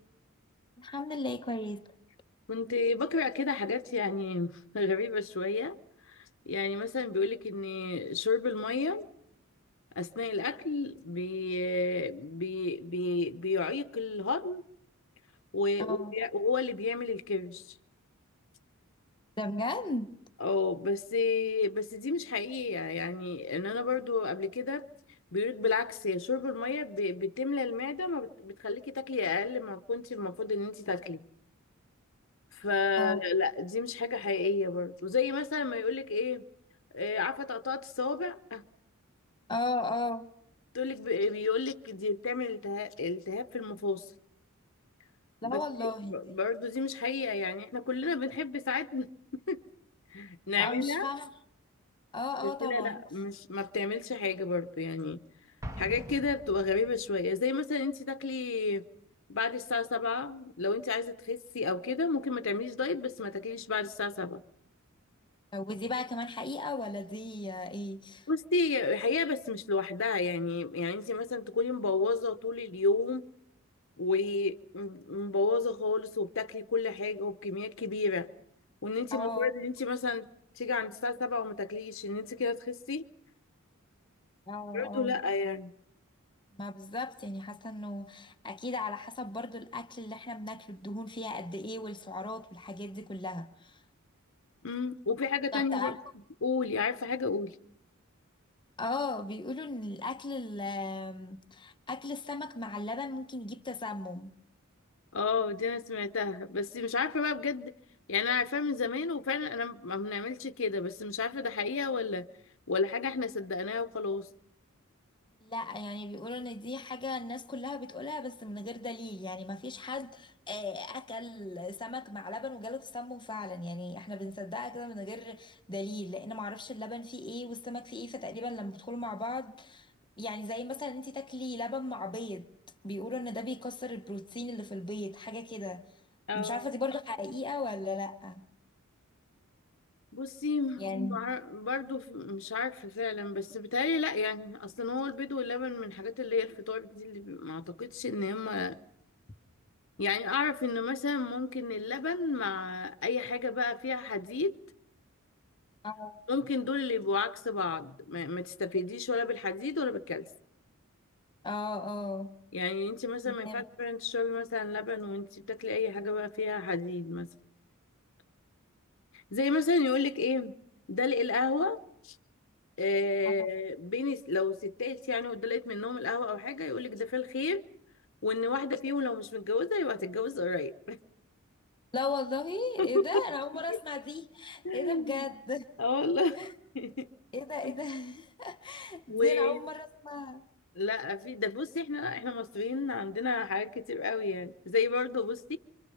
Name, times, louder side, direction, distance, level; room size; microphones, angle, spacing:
voice 1, 0.8-1.8 15.8-16.3 19.4-20.1 33.0-33.2 39.5-40.3 45.4-46.3 50.5-51.3 52.1-53.0 65.5-68.3 79.1-79.5 84.5-85.2 86.5-93.8 95.5-96.0 98.8-104.4 115.4-129.9 130.2-132.5 132.8-135.9 136.3-138.4 140.8-141.3 155.8-156.2 161.4-162.4 163.2-163.6 181.9-185.6 186.4-186.5 187.3-190.4, left 3 dB, 20° left, 1.0 m, -37 dB
voice 2, 2.5-5.8 6.5-9.1 10.0-14.6 15.5-17.6 20.4-24.8 25.3-31.2 32.5-36.4 36.9-38.6 40.7-44.0 45.4-49.1 49.5-49.6 50.1-51.1 52.4-55.2 55.8-58.8 59.3-64.4 68.3-73.2 74.0-78.3 78.8-80.3 80.6-83.1 84.7-85.7 94.6-95.9 96.4-97.5 105.1-107.8 108.1-112.3 112.7-114.3 136.3-136.6 140.1-148.8 150.0-154.6 156.3-160.3 162.5-167.3 169.3-170.5 170.9-171.8 172.0-172.2 172.8-177.6 178.2-181.0 182.8-182.9 183.7-183.8 184.6-185.3 185.8-186.4 186.7-187.1 187.6-187.7 189.1-189.6 190.7-195.6, left 4 dB, 65° left, 0.9 m, -31 dB
Explosion, 55.6-57.2, equal, 15° right, 1.7 m, -43 dB
26.5 x 25.0 x 5.7 m
head